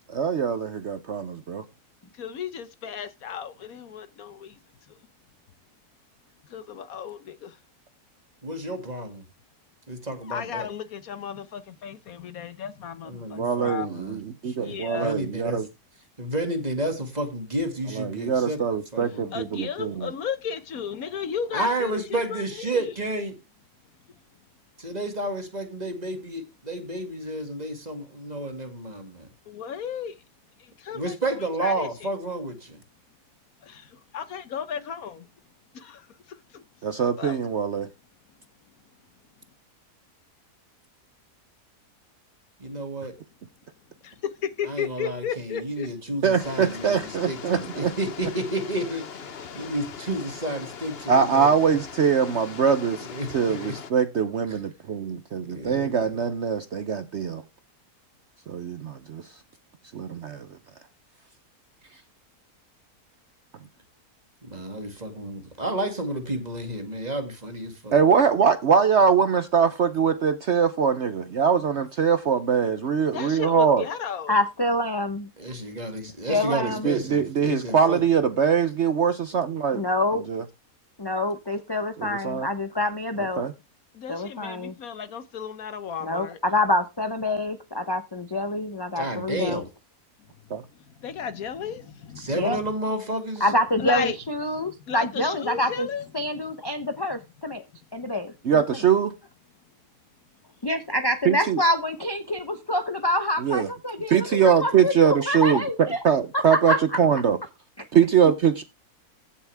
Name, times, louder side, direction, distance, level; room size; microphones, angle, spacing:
voice 1, 0.1-1.6 13.4-15.7 17.9-20.1 36.8-37.9 46.2-47.9 51.1-53.1 53.3-57.4 58.5-59.2 59.9-60.5 67.9-73.8 76.6-79.8 80.3-80.4 82.0-82.5 83.4-83.5 90.5-90.6 98.4-99.1 101.2-101.6 103.4-103.7 104.1-107.4 107.9-108.6, right 7 dB, 55° right, 0.9 m, -22 dB
voice 2, 2.1-4.6 4.9-5.0 6.5-7.6 10.2-13.9 14.6-15.2 19.3-22.9 29.5-30.1 30.8-31.9 33.6-35.3 35.7-36.6 37.2-37.4 44.0-44.1 44.4-45.9 49.4-49.6 73.1-74.4 83.9-86.4 90.6-92.6 93.8-94.2 94.6-96.1 96.4-96.5, left 7 dB, 65° left, 1.3 m, -34 dB
voice 3, 8.4-9.2 9.9-10.7 13.0-14.2 14.4-15.7 16.2-18.6 18.9-19.4 21.5-23.3 24.8-29.3 30.9-32.8 42.6-43.1 44.7-51.5 53.1-53.8 55.4-56.1 64.4-68.0 75.4-78.0 89.0-89.6 92.2-93.5, right 1 dB, 25° right, 2.4 m, -31 dB
sound 1, 46.4-53.9, left 7 dB, 45° left, 1.0 m, -40 dB
voice 4, 74.3-75.3 76.3-76.9 79.7-80.2 81.0-83.4 84.1-84.7 86.0-89.6 92.3-92.6 93.4-95.9 96.1-97.6 97.9-98.6 100.6-104.9 105.3-106.0 106.3-106.8, left 1 dB, 20° left, 0.7 m, -26 dB
15.5 x 7.1 x 3.5 m
omnidirectional pair, 1.7 m